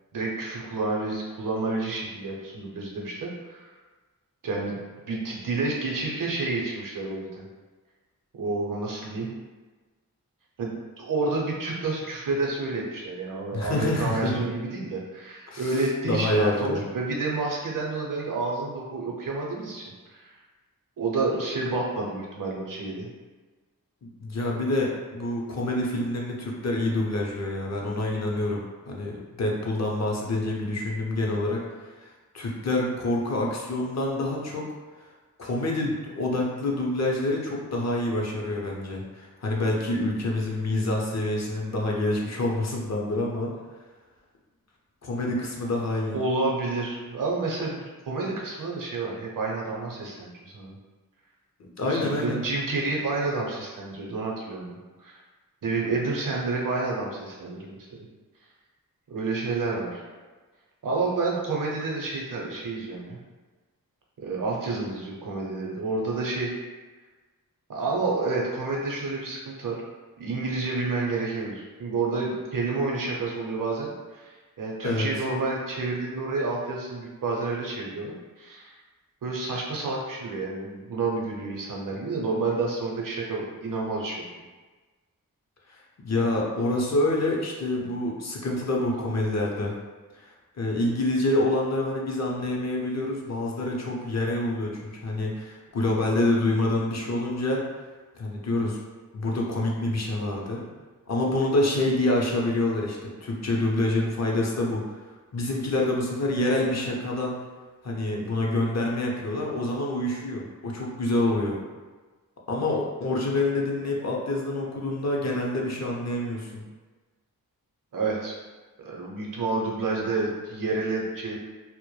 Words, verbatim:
direkt küfür kullanabilir, kullanılabilecek şekilde yapısını bezlemişler. Yani bir t- dile geçirirken şey geçirmişler onu bir de. O nasıl diyeyim? Yani orada bir Türk nasıl küfrederse öyle etmişler. Yani o Amerikan versiyonu gibi değil de. Öyle ettiği Daha için iyi rahat olmuş. anladım. Ve bir de maskeden dolayı belki ağzını da oku- okuyamadığımız için. O da şey batmadı büyük ihtimalle o şeyde. Ya bir de bu komedi filmlerini Türkler iyi dublajlıyor ya. Ben ona inanıyorum. Hani Deadpool'dan bahsedince bir düşündüm genel olarak. Türkler korku aksiyondan daha çok komedi odaklı dublajları çok daha iyi başarıyor bence. Hani belki ülkemizin mizah seviyesinin daha gelişmiş olmasındandır ama komedi kısmı daha iyi. Olabilir. Ama mesela komedi kısmında da şey var. Hep aynı adamlar seslendiriyor sanırım. Aynen Mesela aynen. Jim Carrey hep aynı adam seslendiriyordu. Onu hatırlıyorum ben. Ne bileyim Adam Sandler hep aynı adam seslendiriyor mesela. Öyle şeyler var. Ama ben komedide de şey tar- şey diyeceğim ya. E, altyazılı diyeceğim komedileri de. Orada da şey. Ama evet komedide şöyle bir sıkıntı var. İngilizce bilmen gerekebilir. Çünkü orada kelime oyunu şakası oluyor bazen. Yani Türkçeyi Evet. normal çevirdiğinde orayı altyazısını büyük bazen öyle çeviriyorlar. Böyle saçma salak bir şey duruyor yani. Buna mı gülüyor insanlar gibi de normalde aslında oradaki şaka inanılmaz bir şey oluyor. Ya orası öyle işte bu sıkıntı da bu komedilerde. Ee, İngilizce olanları hani biz anlayamayabiliyoruz. Bazıları çok yerel oluyor çünkü hani globalde de duymadığım bir şey olunca hani diyoruz burada komik mi bir şey vardı. Ama bunu da şey diye aşabiliyorlar işte. Türkçe dublajın faydası da bu. Bizimkiler de bu sefer yerel bir şakadan hani buna gönderme yapıyorlar. O zaman uyuşuyor. O çok güzel oluyor. Ama orijinalini dinleyip altyazıdan okuduğunda genelde bir şey anlayamıyorsun. Evet. Yani büyük ihtimalle dublajda evet yerele şey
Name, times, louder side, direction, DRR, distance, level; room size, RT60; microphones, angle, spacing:
voice 1, 0.1-3.7 4.4-4.8 5.1-7.4 8.4-9.3 10.6-20.4 21.0-23.1 46.1-50.7 51.8-55.2 55.6-58.1 59.1-60.0 60.8-63.2 64.2-66.5 67.7-69.8 70.2-78.7 79.2-84.2 117.9-118.3 118.8-121.4, right 3 dB, 65° right, -2 dB, 0.7 m, -29 dB
voice 2, 13.5-14.4 15.5-16.8 24.0-34.7 35.4-43.5 45.0-46.2 51.6-52.4 74.8-75.1 85.7-85.8 86.0-89.7 90.2-97.6 98.1-98.8 99.1-100.6 101.1-104.8 105.3-107.4 107.8-111.6 112.5-116.6, left 1 dB, 50° left, -1 dB, 0.6 m, -27 dB
2.1 x 2.1 x 3.1 m, 1.3 s
cardioid pair, 45°, 35 cm